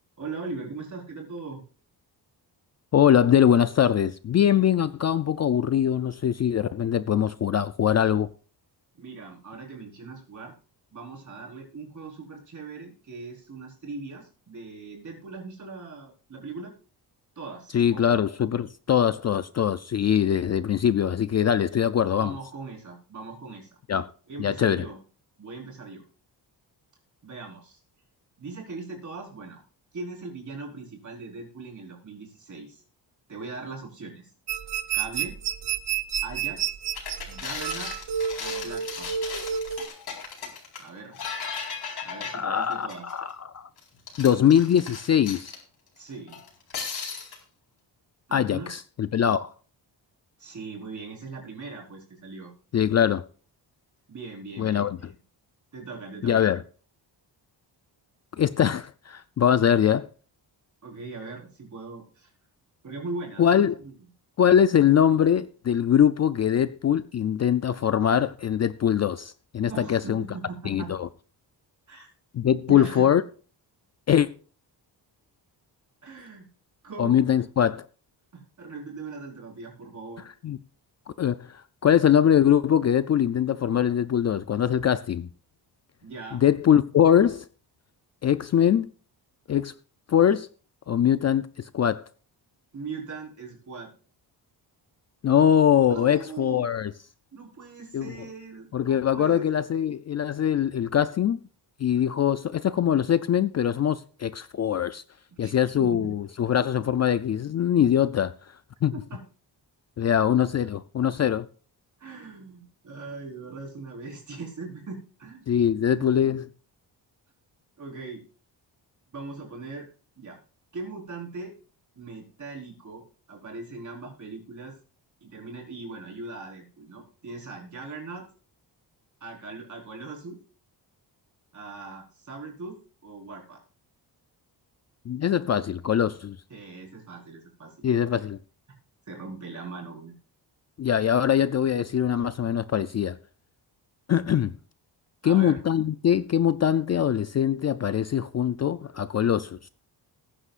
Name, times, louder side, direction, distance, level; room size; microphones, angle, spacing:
voice 1, 0.2-1.6 8.9-10.5 10.9-16.7 17.4-18.2 22.2-23.7 24.3-25.0 25.4-26.0 27.2-27.8 28.4-29.6 29.9-32.8 33.3-34.3 34.9-35.3 36.2-36.8 37.3-38.0 38.4-39.1 40.8-41.2 42.0-43.1 46.0-46.4 48.3-48.7 50.4-52.5 54.1-55.1 55.7-56.5 60.8-62.3 62.8-63.5 63.8-63.9 69.6-70.9 71.9-72.1 72.7-73.2 76.0-76.5 76.8-77.2 78.3-80.3 86.0-86.4 92.7-93.9 95.9-96.7 97.3-99.5 105.3-105.5 105.8-106.1 108.9-109.2 112.0-115.5 115.9-116.4 117.8-118.2 119.1-119.9 120.2-120.4 120.7-121.5 122.0-124.8 125.2-128.2 129.2-130.4 131.5-132.8 133.0-133.6 136.5-137.9 138.2-138.3 139.1-140.2 145.2-145.6, right 3 dB, 45° right, 4.4 m, -40 dB
voice 2, 2.9-8.3 17.7-22.3 23.9-24.1 24.4-24.8 42.3-43.7 44.2-45.5 48.3-49.5 52.7-53.3 54.6-55.1 56.2-56.6 58.4-60.1 63.4-63.8 64.4-70.2 70.7-71.1 72.3-73.2 74.1-74.3 77.0-77.9 80.4-80.6 81.2-85.3 86.3-87.5 88.2-88.9 89.5-89.7 90.1-90.5 90.9-92.1 95.2-96.9 97.9-98.1 98.7-101.4 101.8-105.0 105.4-108.9 110.0-111.5 115.5-116.4 135.1-136.4 137.8-138.4 140.8-143.2 144.1-144.6 145.2-149.7, left 9 dB, 40° left, 0.4 m, -22 dB
sound 1, 34.5-39.9, right 8 dB, 65° right, 1.0 m, -30 dB
Glass Steps, 36.9-43.3 43.8-45.6 46.3-47.4, left 6 dB, 60° left, 4.3 m, -36 dB
20.5 x 9.9 x 2.5 m
wide cardioid pair, 150°, 43 cm